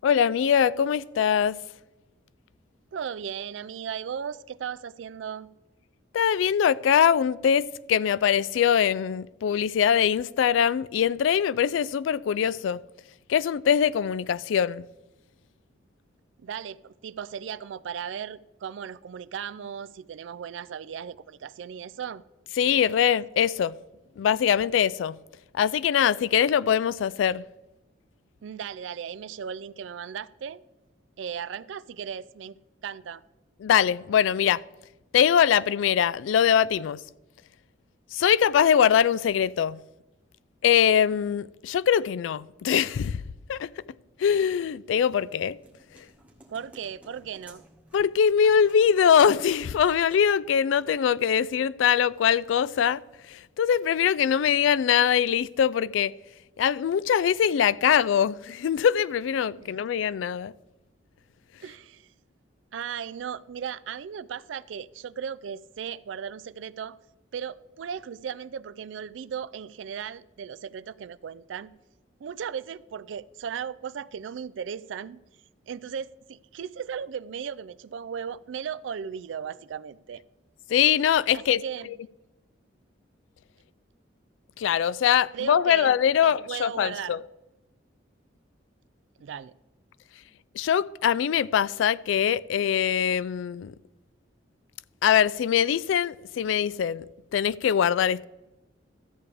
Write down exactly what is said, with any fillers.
Hola amiga, ¿cómo estás? Todo bien, amiga. ¿Y vos qué estabas haciendo? Estaba viendo acá un test que me apareció en publicidad de Instagram y entré y me parece súper curioso, que es un test de comunicación. Dale, tipo, sería como para ver cómo nos comunicamos, si tenemos buenas habilidades de comunicación y eso. Sí, re, eso, básicamente eso. Así que nada, si querés lo podemos hacer. Mm, Dale, dale, ahí me llegó el link que me mandaste. Eh, arrancá si querés, me encanta. Dale, bueno, mira, te digo la primera, lo debatimos. ¿Soy capaz de guardar un secreto? Em, yo creo que no. Te digo por qué. ¿Por qué? ¿Por qué no? Porque me olvido, tipo, me olvido que no tengo que decir tal o cual cosa. Entonces prefiero que no me digan nada y listo, porque a- muchas veces la cago. Entonces prefiero que no me digan nada. Ay, no, mira, a mí me pasa que yo creo que sé guardar un secreto, pero pura y exclusivamente porque me olvido en general de los secretos que me cuentan. Muchas veces porque son algo, cosas que no me interesan. Entonces, si que si es algo que medio que me chupa un huevo, me lo olvido, básicamente. Sí, no, es Así que, que claro, o sea, creo vos que, que verdadero, yo puedo falso. guardar. Dale. Yo, a mí me pasa que, eh, a ver, si me dicen, si me dicen, tenés que guardar, est-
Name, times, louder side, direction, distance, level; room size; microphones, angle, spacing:
voice 1, 0.0-1.6 6.1-12.8 13.3-14.9 22.6-23.7 24.2-25.2 25.5-27.4 33.6-34.6 35.1-37.0 38.1-39.8 40.6-43.2 43.5-43.7 44.2-45.6 47.9-53.0 53.3-56.1 56.6-60.5 80.7-81.6 84.6-87.2 90.5-93.7 95.0-97.1 97.3-98.2, left 8 dB, 80° left, 0.3 m, -22 dB
voice 2, 2.9-5.5 16.4-22.2 28.4-30.6 31.2-32.6 32.8-33.2 46.5-47.6 59.6-59.8 61.6-62.1 62.7-67.0 67.3-71.7 72.2-75.2 75.7-80.2 81.3-81.9 85.3-85.9 86.2-87.2 89.2-89.5, right 7 dB, 75° right, 0.4 m, -36 dB
Geology Pinecone Bannister, 45.4-50.3, right 2 dB, 5° right, 1.5 m, -54 dB
13.5 x 8.3 x 3.4 m
head